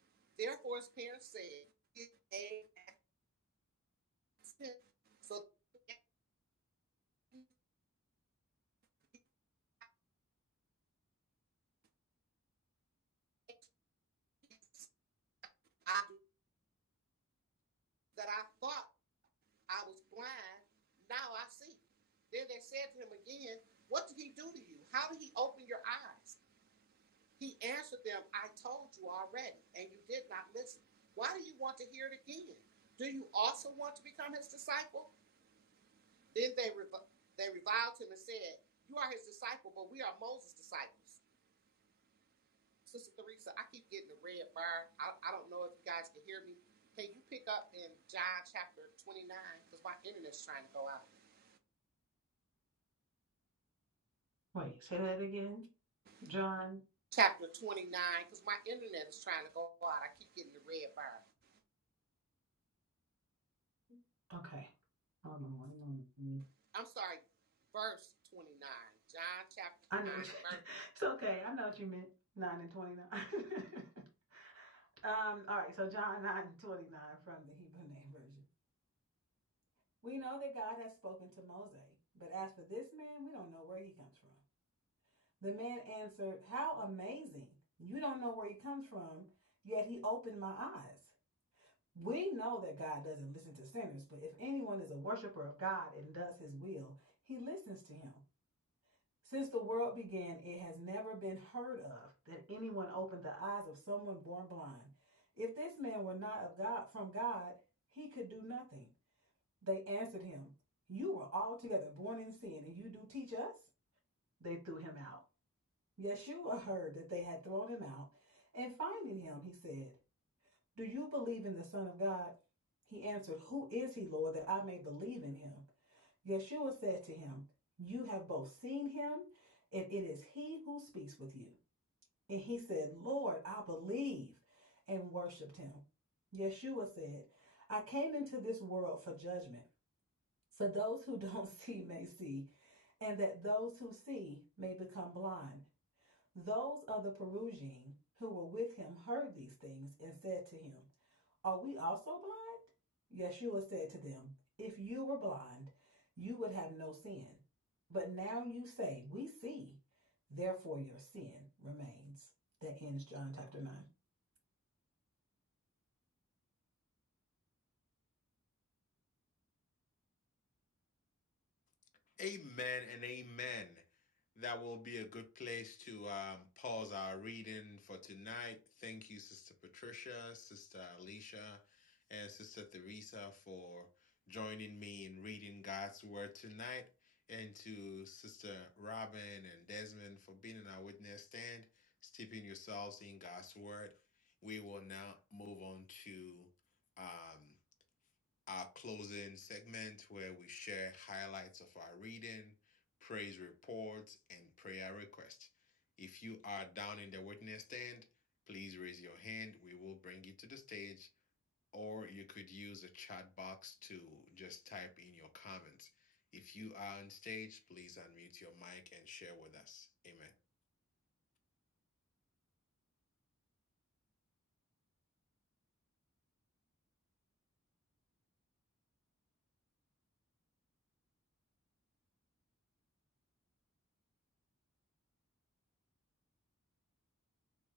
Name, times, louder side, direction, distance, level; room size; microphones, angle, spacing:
voice 1, 0.4-1.6 2.0-2.9 4.6-4.8 5.3-5.4 5.9-6.0 7.3-7.4 15.9-16.2 18.2-18.9 19.7-20.6 21.1-21.8 22.3-23.6 23.9-26.1 27.4-30.8 31.2-32.6 33.0-35.1 36.3-36.9 37.4-38.6 38.9-40.9 42.9-46.6 46.9-51.6 56.1-56.3 57.1-61.2 66.7-67.2 67.7-69.7 70.1-70.6, right 5 dB, 45° right, 0.4 m, -42 dB
voice 2, 54.5-55.7 56.2-56.8 63.9-64.0 64.3-64.7 65.2-66.4 69.9-72.1 72.3-74.0 74.3-78.4 80.0-84.3 85.4-87.5 87.8-89.3 89.6-91.0 91.9-96.9 97.3-98.1 99.3-104.9 105.4-107.6 107.9-108.9 109.6-110.5 110.9-113.5 114.4-115.2 116.0-119.9 120.8-122.3 122.9-125.6 125.9-127.4 127.8-131.5 132.3-135.8 136.3-139.6 140.6-145.6 146.3-147.9 148.2-150.8 151.4-152.6 153.1-154.3 154.6-155.6 156.2-157.4 157.9-159.7 160.3-162.1 162.6-163.9, equal, 75° right, 1.3 m, -42 dB
voice 3, 172.2-173.8 174.4-194.0 194.4-196.5 197.0-197.6 198.5-205.5 206.0-208.0 208.5-211.1 211.7-220.3, left 4 dB, 35° left, 0.5 m, -48 dB
3.4 x 2.2 x 3.2 m
head